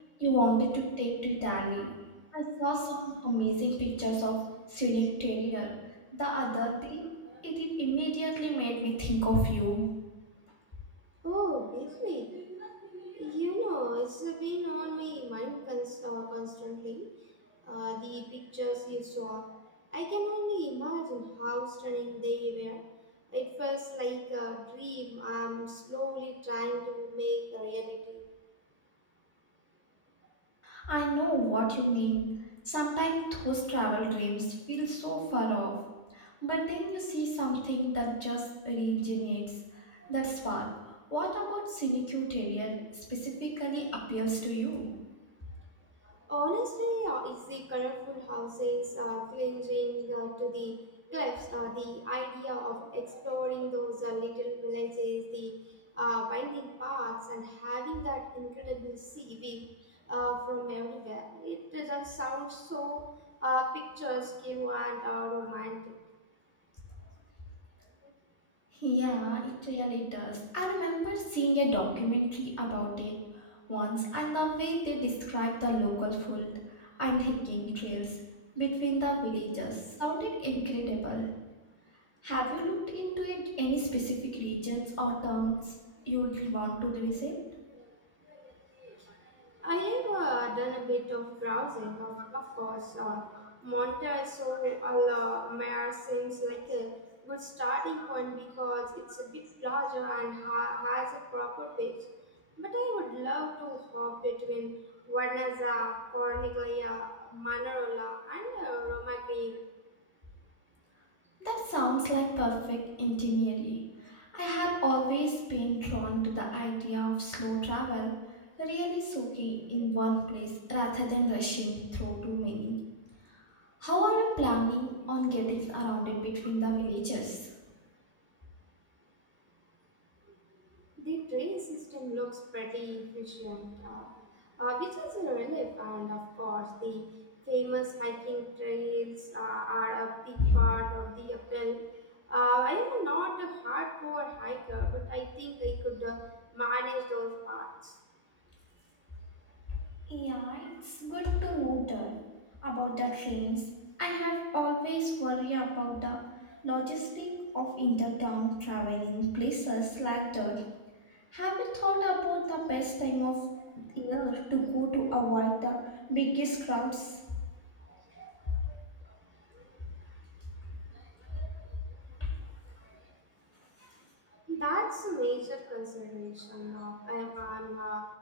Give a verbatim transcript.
you wanted to take to Italy. I saw some amazing pictures of scenic interior the other day. It, it immediately made me think of you. Oh, Italy. You know, it's been on my mind cons- uh, constantly. Uh, the pictures you saw, I can only imagine how stunning they were. It feels like a dream I'm slowly trying to make a reality. I know what you mean. Sometimes those travel dreams feel so far off, but then you see something that just regenerates that spark. What about scenic interior specifically appeals to you? Honestly, uh, it's the colorful houses uh, clinging uh, to the cliffs, uh, the idea of exploring those uh, little villages, the uh, winding paths, and having that incredible sea view uh, from everywhere. It just sounds so uh, picturesque and uh, romantic. Yeah, it really does. I remember seeing a documentary about it once, and the way they described the local food and hiking trails between the villages sounded incredible. Have you looked into it, any specific regions or towns you'd want to visit? I have uh, done a bit of browsing, of, of course. Uh, Monteso al Mare seems like a good starting point because it's a bit larger and ha- has a proper beach. But I would love to hop between Vernazza, Corniglia, Manarola, and uh, Romaggiore. That sounds like perfect itinerary. I had always been drawn to the idea of slow travel, really soaking in one place rather than rushing through too many. How are you planning on getting around it between the villages? The train system looks pretty efficient, uh, uh, which is a relief, and of course, the famous hiking trails uh, are a big part of the appeal. Uh, I am not a hardcore hiker, but I think I could uh, manage those parts. Yeah, it's good to know that about the trains. I have always worried about the logistic of intertown traveling places like that. Have you thought about the best time of year to go to avoid the biggest crowds? That's a major consideration. Uh, if I'm uh,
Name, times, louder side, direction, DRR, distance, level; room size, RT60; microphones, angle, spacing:
voice 1, 0.2-1.9 2.3-4.4 4.7-5.7 6.2-7.1 7.4-9.9 30.6-32.2 32.7-35.7 36.1-39.4 40.1-42.8 43.1-44.9 49.7-49.8 68.8-73.1 73.7-76.5 76.8-78.1 78.6-81.3 82.2-85.6 86.1-87.4 111.4-113.8 114.1-118.1 118.6-122.8 123.8-127.4 139.1-139.3 140.4-140.6 150.1-152.1 152.6-153.6 154.0-156.2 156.6-160.6 161.3-163.4 164.0-165.8 166.1-167.1 172.2-172.3, right 1 dB, 30° left, -2 dB, 2.1 m, -31 dB
voice 2, 11.2-17.1 17.7-19.4 19.9-22.8 23.3-28.2 40.0-40.1 43.7-43.8 46.3-50.7 51.1-55.5 56.0-59.6 60.1-63.0 63.4-65.9 88.3-88.4 88.8-88.9 89.6-93.2 93.6-96.9 97.2-101.9 102.6-104.7 105.1-109.6 126.0-126.2 131.0-132.3 132.5-134.1 134.6-137.0 137.5-141.8 142.3-146.2 146.5-147.7 168.2-168.3 171.3-171.4 174.5-178.0, equal, 10° right, 1 dB, 1.0 m, -34 dB
12.0 x 7.3 x 2.3 m, 1.2 s
omnidirectional pair, 1.5 m